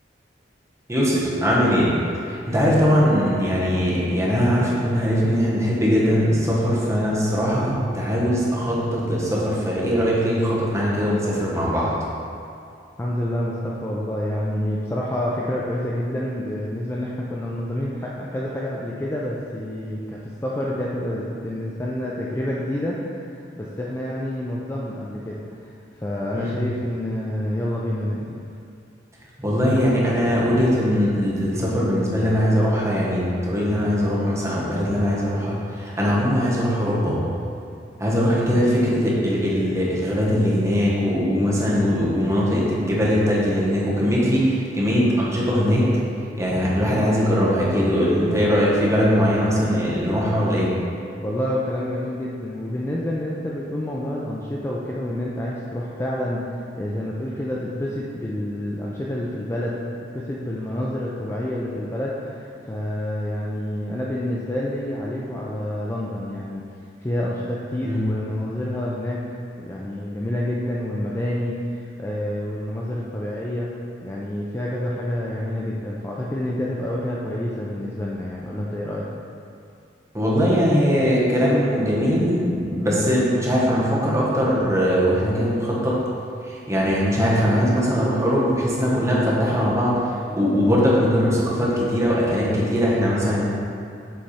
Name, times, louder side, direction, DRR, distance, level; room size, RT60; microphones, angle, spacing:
voice 1, 0.9-11.9 26.3-26.6 29.4-37.2 38.0-45.9 46.4-50.7 67.8-68.0 80.1-86.0 86.4-90.0 90.3-93.5, equal, 15° right, -6 dB, 1.1 m, -21 dB
voice 2, 13.0-23.0 23.6-25.4 26.0-28.2 38.4-38.8 51.2-56.4 56.8-59.9 60.1-66.6 67.0-69.2 69.6-73.7 74.0-79.1, left 1 dB, 15° left, -4 dB, 0.4 m, -28 dB
7.7 x 3.4 x 4.2 m, 2.5 s
head